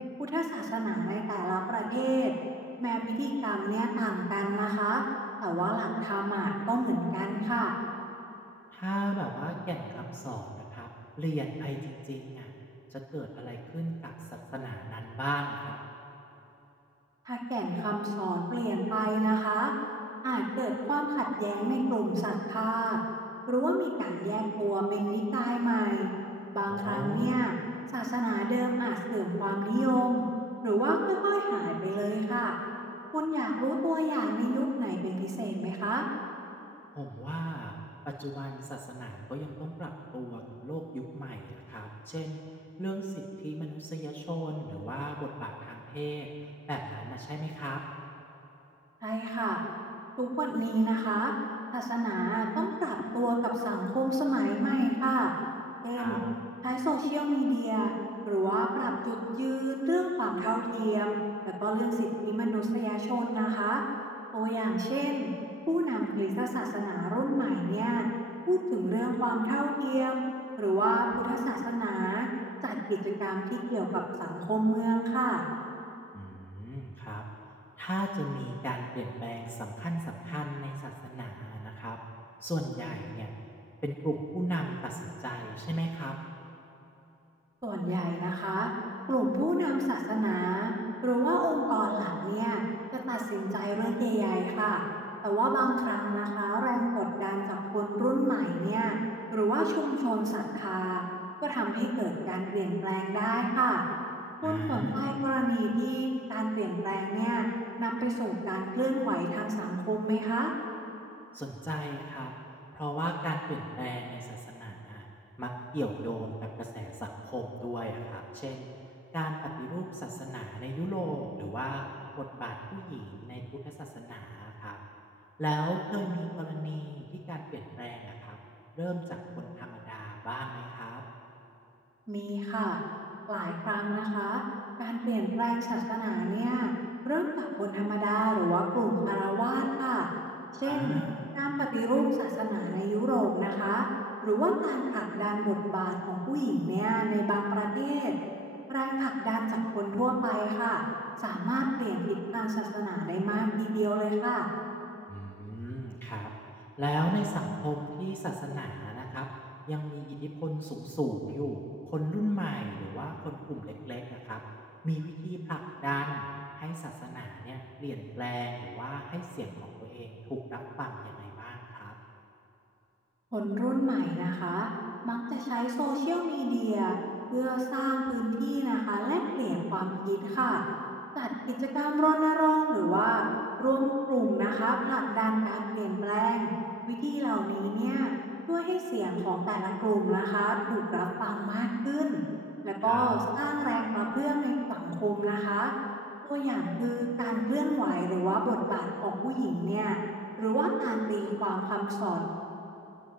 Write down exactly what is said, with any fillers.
พุทธศาสนาในแต่ละประเทศแม้พิธีกรรมเนี่ยต่างกันนะคะแต่ว่าหลักธรรมอะก็เหมือนกันค่ะถ้าแบบว่าแก่นคำสอนนะครับเปลี่ยนไปจริงๆอะจะเกิดอะไรขึ้นกับศาสนานั้นบ้างอะครับถ้าแก่นคำสอนเปลี่ยนไปนะคะอาจเกิดความขัดแย้งในกลุ่มศรัทธาหรือว่ามีการแยกตัวเป็นนิกายใหม่บางคอ๋อรั้งเนี่ยศาสนาเดิมอาจเสื่อมความนิยมหรือว่าค่อยๆหายไปเลยค่ะคุณอยากรู้ตัวอย่างในยุคไหนเป็นพิเศษไหมคะ ผมว่าปัจจุบันศาสนาก็ยังต้องปรับตัวกับโลกยุคใหม่อะครับเช่นเรื่องสิทธิมนุษยชนหรือว่าบทบาททางเพศแบบนั้นนะใช่ไหมครับใช่ค่ะทุกวันนี้นะคะศาสนาต้องปรับตัวกับสังคมสมัยใหม่ค่ะเช่นครับใช้โซเชียลมีเดียหรือว่าปรับจุดยืนเรื่องความเท่าเทียมแล้วก็เรื่องสิทธิมนุษยชนนะคะตัวอย่างเช่นผู้นำคริสตศาสนารุ่นใหม่เนี่ยพูดถึงเรื่องความเท่าเทียมหรือว่าพุทธศาสนาจัดกิจกรรมที่เกี่ยวกับสังคมเมืองค่ะ อืมครับถ้าจะมีการเปลี่ยนแปลงสำคัญสำคัญในศาสนานะครับส่วนใหญ่เนี่ยเป็นกลุ่มผู้นำตัดสินใจใช่ไหมครับส่วนใหญ่นะคะกลุ่มผู้นำศาสนาหรือว่าองค์กรหลักเนี่ยจะตัดสินใจเรื่องใหญ่ๆค่ะแต่ว่าบางครั้งนะคะแรงกดดันจากคนรุ่นใหม่เนี่ยหรือว่าชุมชนศรัทธาก็ทำให้เกิดการเปลี่ยนแปลงได้ค่ะคุณสนใจอ่ากรณีที่การเปลี่ยนแปลงเนี่ยนำไปสู่การเคลื่อนไหวทางสังคมไหมคะ สนใจครับเพราะว่าการเปลี่ยนแปลงในศาสนามักเกี่ยวโยงกับกระแสสังคมด้วยอะครับเช่นการปฏิรูปศาสนาในยุโรปหรือว่าบทบาทผู้หญิงในพุทธศาสนาครับแล้วเคยมีกรณีที่การเปลี่ยนแปลงอะครับเริ่มจากคนธรรมดาบ้างไหมครับมีค่ะหลายครั้งนะคะการเปลี่ยนแปลงศาสนาเนี่ยเริ่มจากคนธรรมดาหรือว่ากลุ่มคารวาสค่ะเช่นอาการปฏิรูปศาสนาในยุโรปนะคะหรือว่าการผลักดันบทบาทของผู้หญิงเนี่ยในบางประเทศแรงผลักดันจากคนทั่วไปค่ะสามารถเปลี่ยนทิศทางศาสนาได้มากทีเดียวเลยค่ะ อืมครับแล้วในสังคมที่ศาสนานะครับยังมีอิทธิพลสูงๆอยู่คนรุ่นใหม่หรือว่าคนกลุ่มเล็กๆนะครับมีวิธีผลักดันให้ศาสนาเนี่ยเปลี่ยนแปลงหรือว่าให้เสียงของตัวเองถูกรับฟังยังไงบ้างครับคนรุ่นใหม่นะคะมักจะใช้โซเชียลมีเดียเพื่อสร้างพื้นที่นะคะแลกเปลี่ยนความคิดค่ะจัดกิจกรรมรณรงค์หรือว่ารวมกลุ่มนะคะผลักดันการเปลี่ยนแปลงวิธีเหล่านี้เนี่ยช่วยให้เสียงของแต่ละกลุ่มนะคะถูกรับฟังมากขึ้นแล้วก็ครับสร้างแรงกระเพื่อมในสังคมนะคะตัวอย่างคือการเคลื่อนไหวหรือว่าบทบาทของผู้หญิงเนี่ยหรือว่าการตีความคำสอน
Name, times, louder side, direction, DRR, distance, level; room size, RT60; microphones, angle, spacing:
voice 1, 0.2-2.3 2.8-5.0 5.4-7.7 17.3-19.7 20.2-23.0 23.5-26.1 26.5-27.5 27.9-30.2 30.6-32.6 33.1-36.0 49.0-49.6 50.2-51.3 51.7-55.3 55.8-56.2 56.6-57.9 58.2-61.2 61.4-63.8 64.3-65.3 65.7-68.1 68.5-70.2 70.6-72.3 72.6-75.4 87.6-88.7 89.1-90.7 91.0-92.6 93.1-94.8 95.2-99.0 99.3-101.0 101.4-103.8 104.4-107.5 107.8-110.5 132.1-132.8 133.3-134.4 134.8-136.7 137.0-140.1 140.5-141.0 141.3-143.9 144.2-148.1 148.7-150.8 151.2-152.0 152.3-154.5 173.3-174.7 175.0-176.9 177.3-180.6 181.1-183.2 183.6-186.5 186.9-188.1 188.5-192.2 192.6-195.7 196.2-200.0 200.4-202.2, right 1 dB, 20° right, -3 dB, 4.0 m, -29 dB
voice 2, 8.7-10.9 11.2-12.5 12.9-15.8 26.7-27.4 36.9-37.8 38.2-42.4 42.8-46.3 46.7-47.8 55.9-56.2 76.1-77.2 77.8-82.0 82.4-83.3 83.8-86.1 104.4-105.0 111.3-112.3 112.7-115.1 115.4-118.7 119.1-121.8 122.1-124.8 125.4-128.4 128.8-131.0 140.6-141.2 155.1-156.3 156.5-159.3 159.7-164.4 164.8-166.3 166.6-171.9 192.8-193.1, right 1 dB, 10° left, -2 dB, 2.4 m, -36 dB
26.5 x 23.0 x 9.5 m, 2.9 s
head